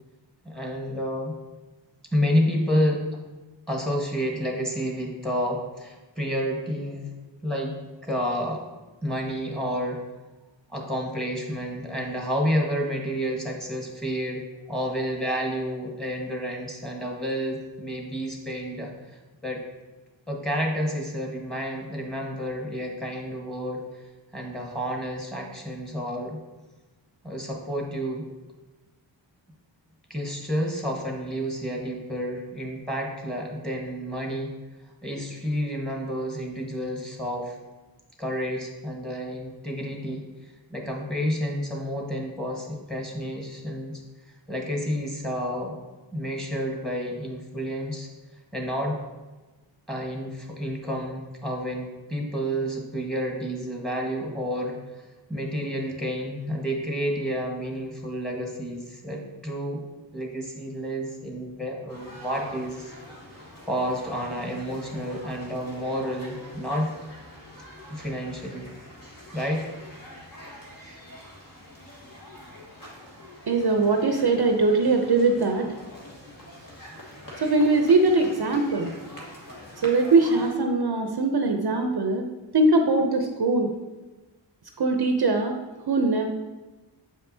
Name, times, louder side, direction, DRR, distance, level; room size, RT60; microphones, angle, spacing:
voice 1, 0.4-1.4 2.1-3.1 3.7-7.1 7.4-7.7 8.0-8.6 9.0-10.0 10.7-19.6 20.3-24.0 24.3-26.4 27.2-28.3 30.1-34.5 35.0-37.5 38.2-40.2 40.7-43.9 44.5-45.7 46.1-48.1 48.5-49.0 49.9-59.8 60.1-62.9 63.7-66.9 67.9-68.7 69.3-69.7, equal, ahead, -1 dB, 1.3 m, -30 dB
sound 1, 61.9-80.5, left 1 dB, 45° left, 1.5 m, -44 dB
voice 2, 73.5-75.8 77.4-78.9 79.8-82.3 82.5-83.7 84.8-86.3, right 3 dB, 55° right, 4 dB, 0.6 m, -21 dB
7.4 x 5.4 x 2.7 m, 1.2 s
wide cardioid pair, 65°, 46 cm